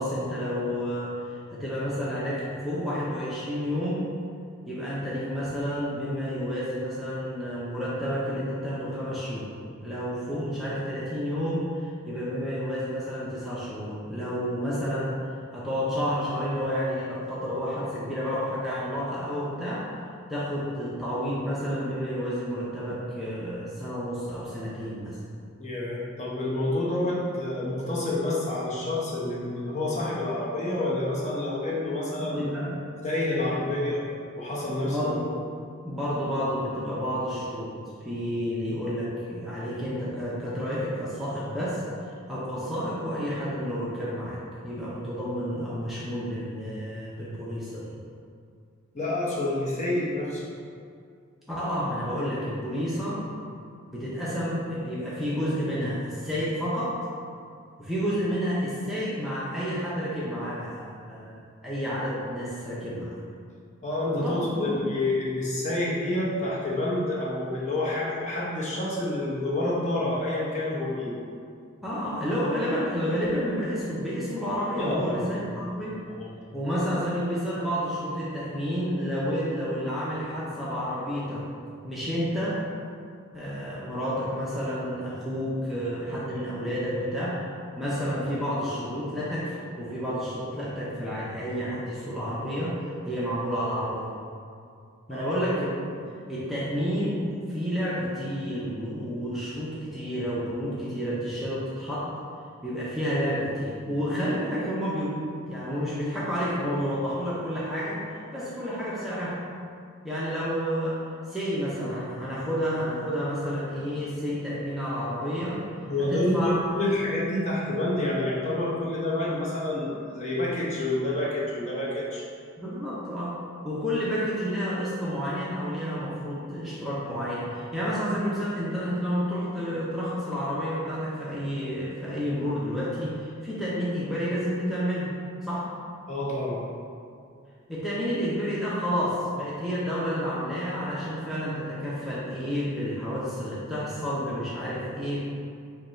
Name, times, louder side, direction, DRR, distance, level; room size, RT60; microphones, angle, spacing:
voice 1, 0.0-4.1 4.7-15.2 15.5-20.0 20.3-25.2 32.2-32.8 33.5-33.6 34.8-35.3 35.8-37.7 38.0-48.0 51.5-53.3 53.9-57.0 57.8-63.1 64.1-64.8 71.8-76.0 76.5-81.5 81.8-82.7 83.3-87.5 87.8-94.1 95.1-95.9 96.3-102.1 102.6-109.4 110.0-116.6 122.6-123.4 123.6-135.1 135.4-135.7 137.7-145.2, equal, ahead, -9 dB, 0.6 m, -30 dB
voice 2, 25.6-32.5 33.0-34.0 34.3-35.2 48.9-50.4 63.8-71.1 74.8-75.3 75.6-75.7 76.1-76.3 95.1-95.3 115.9-122.2 136.1-136.6, left 1 dB, 35° left, -6 dB, 1.0 m, -28 dB
5.3 x 2.3 x 4.3 m, 2.3 s
head